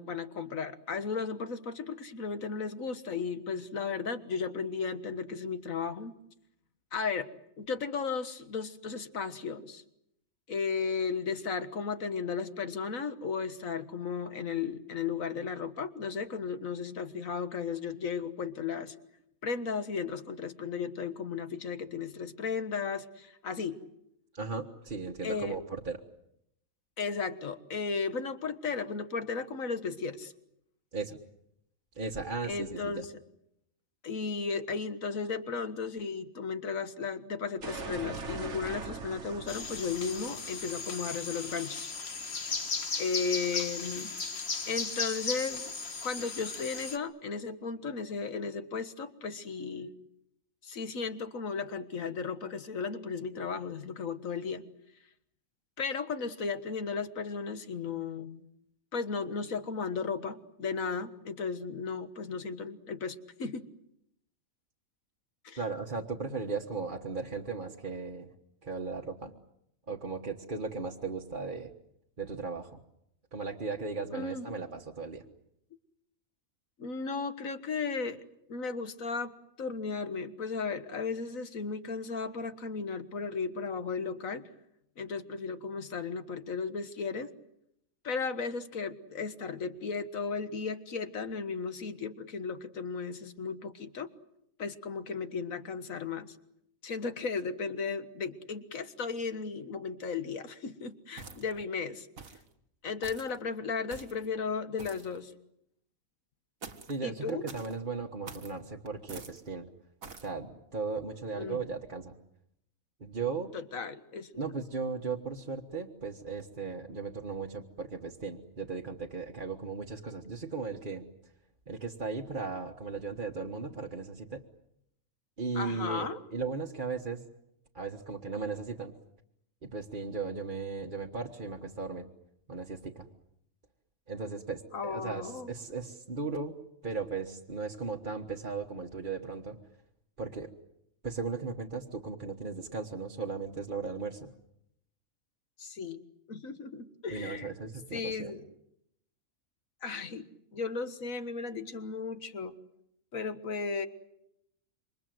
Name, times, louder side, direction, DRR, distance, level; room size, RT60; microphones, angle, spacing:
voice 1, 0.0-6.2 6.9-7.3 7.6-9.8 10.5-19.0 19.4-23.8 25.2-25.6 27.0-30.3 32.5-33.1 34.0-41.9 43.0-44.1 44.7-45.7 46.0-49.9 50.6-54.7 55.8-58.4 58.9-63.7 65.4-65.6 74.1-74.6 76.8-78.2 78.5-84.5 85.0-87.3 88.0-94.1 94.6-96.4 96.8-102.1 102.8-105.3 107.0-107.4 111.4-111.6 113.5-114.3 125.6-126.2 134.7-135.5 145.6-146.0 146.3-147.5 147.9-148.4 149.8-150.3 150.5-152.5 153.1-153.9, left 5 dB, 80° left, 10 dB, 2.0 m, -35 dB
voice 2, 24.3-26.0 30.9-31.2 32.0-33.0 65.6-68.3 68.6-69.3 69.9-71.7 72.2-72.8 73.3-75.2 106.9-109.7 110.2-112.1 113.0-113.5 114.4-121.1 121.7-124.4 125.4-127.2 127.8-128.9 129.6-132.1 132.5-133.1 134.1-136.5 136.8-139.6 140.2-140.5 141.0-144.3 147.1-148.3, right 4 dB, 40° right, 1 dB, 1.6 m, -37 dB
sound 1, 37.6-42.4, right 4 dB, 60° right, 1.8 m, -42 dB
sound 2, 39.5-47.0, left 4 dB, 50° left, 1.8 m, -36 dB
sound 3, 101.2-101.6 102.2-102.5 103.0-103.4 103.9-104.2 104.8-105.2 106.6-107.0 107.5-107.8 108.3-108.6 109.1-109.4 110.0-110.3, right 4 dB, 80° right, 2.3 m, -46 dB
27.5 x 25.0 x 7.8 m, 0.77 s
omnidirectional pair, 1.4 m